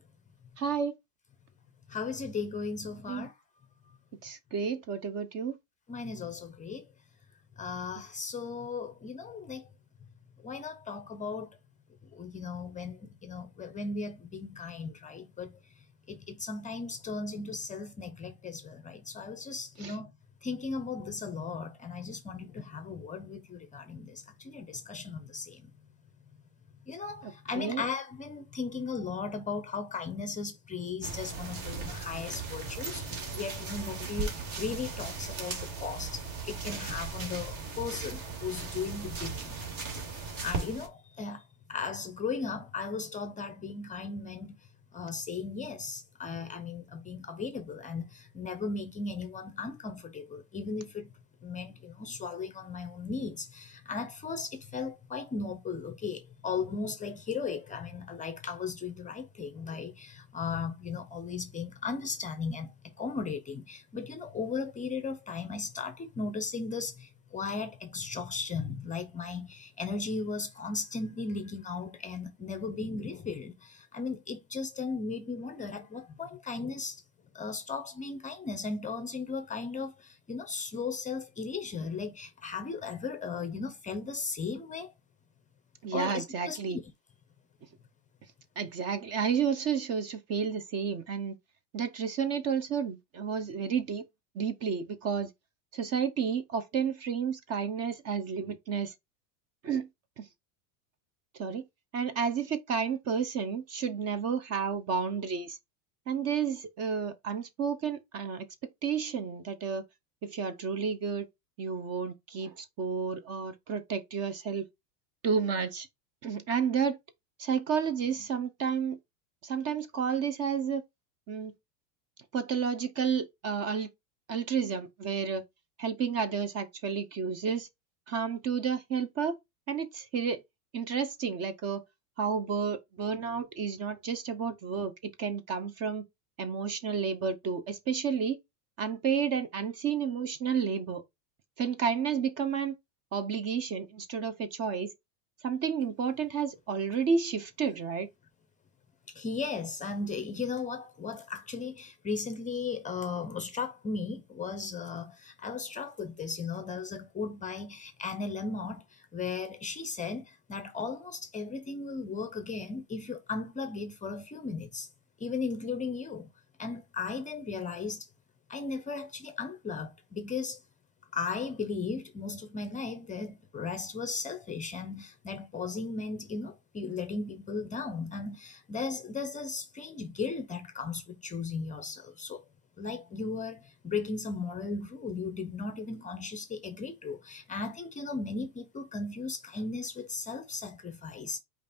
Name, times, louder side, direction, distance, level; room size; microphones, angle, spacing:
voice 1, 0.6-0.9 3.1-3.3 4.2-5.6 19.8-19.9 27.2-27.8 85.8-86.8 88.6-91.3 91.7-94.0 94.3-95.3 95.7-98.9 99.6-99.9 100.2-100.3 101.4-101.7 101.9-105.6 106.1-108.5 108.8-109.8 110.2-111.3 111.6-114.7 115.2-115.9 116.2-117.0 117.4-119.0 119.4-120.8 121.3-121.5 122.3-123.9 124.3-125.4 125.8-127.7 128.1-129.4 129.7-130.4 130.7-131.8 132.2-136.1 136.4-138.4 138.8-141.0 141.6-142.7 143.1-144.9 145.4-148.1, right 6 dB, 30° right, 0.6 m, -31 dB
voice 2, 1.9-3.3 5.9-6.8 7.6-9.7 10.4-11.6 12.1-15.5 16.1-20.1 20.4-25.7 26.9-41.4 41.7-44.6 44.9-51.1 51.4-62.7 63.0-77.0 77.3-84.9 85.9-86.8 149.1-164.9 165.2-166.3 166.6-168.1 168.5-170.6 171.1-182.4 182.8-191.4, left 4 dB, 15° left, 0.5 m, -36 dB
sound 1, 31.0-40.9, right 4 dB, 50° right, 2.2 m, -37 dB
5.1 x 2.5 x 4.1 m
supercardioid pair, 120°, 48 cm